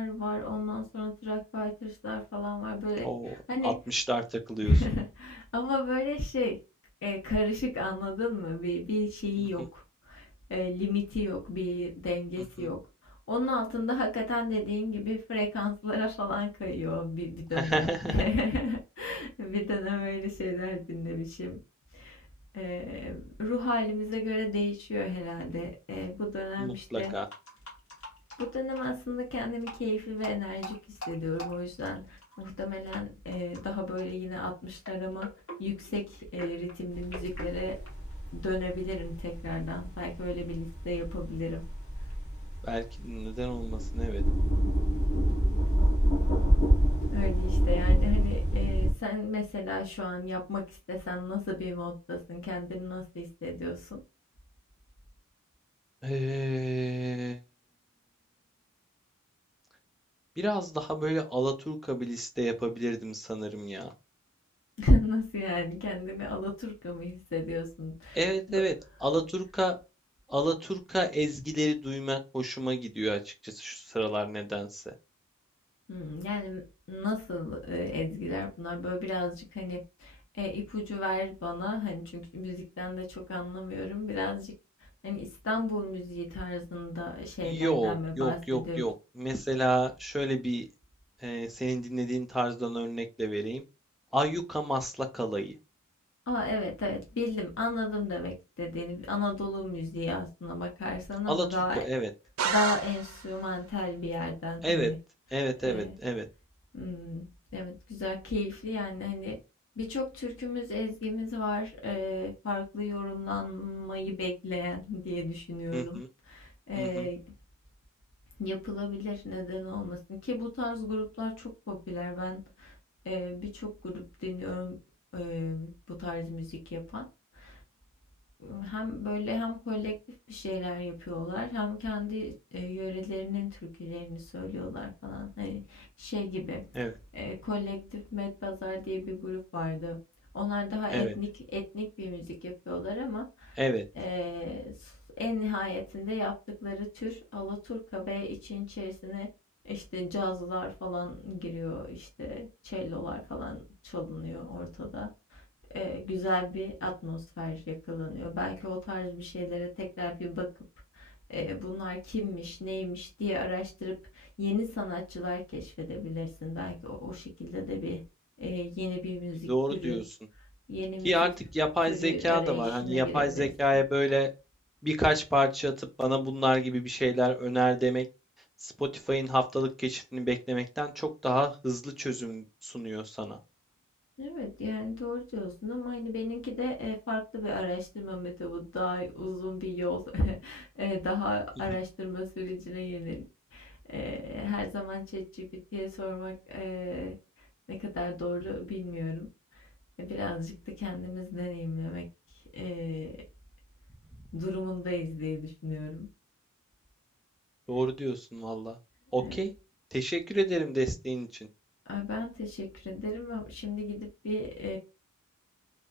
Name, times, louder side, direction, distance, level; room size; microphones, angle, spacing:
voice 1, 0.0-3.7 4.6-6.6 7.0-21.6 21.9-22.3 22.5-27.1 28.4-35.3 35.6-37.7 38.3-41.6 47.1-54.0 64.8-68.2 68.5-68.6 75.9-84.5 85.0-88.9 96.3-101.8 102.4-105.0 105.7-106.0 106.7-109.4 109.8-116.0 116.3-117.2 118.4-122.7 123.0-124.8 125.1-127.1 127.4-127.6 128.4-130.0 130.3-136.7 137.1-140.0 140.3-143.6 144.0-146.4 146.6-149.3 149.6-155.4 155.7-160.5 161.0-168.0 168.4-170.0 170.7-171.3 171.9-173.8 184.2-193.2 193.5-197.2 197.7-199.3 199.5-199.7 200.0-202.1 202.5-203.2 204.3-206.1 209.2-209.5 211.9-214.8, left 2 dB, 60° left, 0.6 m, -34 dB
voice 2, 3.6-4.7 12.6-12.7 17.6-18.3 26.6-27.3 42.6-44.2 56.0-57.4 60.4-63.9 68.1-68.7 69.0-69.8 70.3-74.9 87.4-90.7 91.2-93.6 94.1-95.5 101.3-101.5 101.8-102.1 104.6-104.9 105.3-106.3 115.7-116.1 116.8-117.1 136.7-136.9 140.9-141.1 143.6-143.8 169.5-170.0 171.0-174.3 174.8-178.1 178.6-183.4 207.7-208.8 209.1-209.5 209.9-211.3, equal, ahead, 0.4 m, -30 dB
sound 1, 24.1-24.2 24.5-24.6 25.6-25.7 25.9-26.0 27.0-28.9 29.6-29.8 30.2-32.6 32.9-33.0 33.3-33.7 34.0-34.3 34.8-38.6, equal, 80° left, 1.3 m, -44 dB
sound 2, 36.9-48.9, equal, 30° left, 0.8 m, -27 dB
sound 3, 102.4-103.5, right 6 dB, 80° right, 0.4 m, -32 dB
2.6 x 2.1 x 2.4 m
head